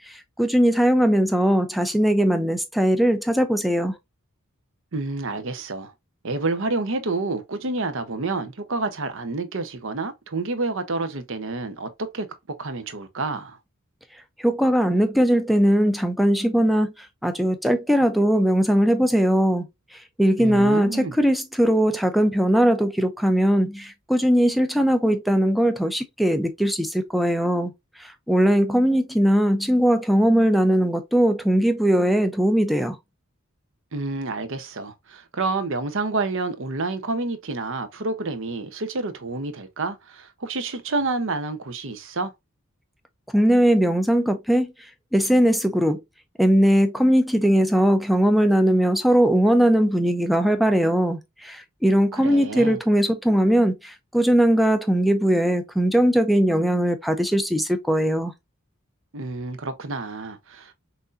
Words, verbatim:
꾸준히 사용하면서 자신에게 맞는 스타일을 찾아보세요. 음, 알겠어. 앱을 활용해도 꾸준히 하다 보면 효과가 잘 안 느껴지거나 동기부여가 떨어질 때는 어떻게 극복하면 좋을까? 효과가 안 느껴질 때는 잠깐 쉬거나 아주 짧게라도 명상을 해보세요. 일기나 음, 체크리스트로 작은 변화라도 기록하면 꾸준히 실천하고 있다는 걸 더 쉽게 느낄 수 있을 거예요. 온라인 커뮤니티나 친구와 경험을 나누는 것도 동기부여에 도움이 돼요. 음, 알겠어. 그럼 명상 관련 온라인 커뮤니티나 프로그램이 실제로 도움이 될까? 혹시 추천할 만한 곳이 있어? 국내외 명상 카페, 에스엔에스 그룹, 앱 내 커뮤니티 등에서 경험을 나누며 서로 응원하는 분위기가 활발해요. 이런 커뮤니티를 그래. 통해 소통하면 꾸준함과 동기부여에 긍정적인 영향을 받으실 수 있을 거예요. 음, 그렇구나.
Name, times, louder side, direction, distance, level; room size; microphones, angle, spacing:
voice 1, 0.4-3.9 14.4-16.9 17.2-19.7 20.2-27.7 28.0-33.0 43.3-44.7 45.1-46.0 46.4-58.3, equal, ahead, 0.5 m, -20 dB
voice 2, 4.9-5.9 6.2-13.6 20.4-21.2 33.9-42.3 52.1-52.8 59.1-60.7, right 3 dB, 60° right, 0.8 m, -29 dB
6.0 x 2.6 x 2.5 m
head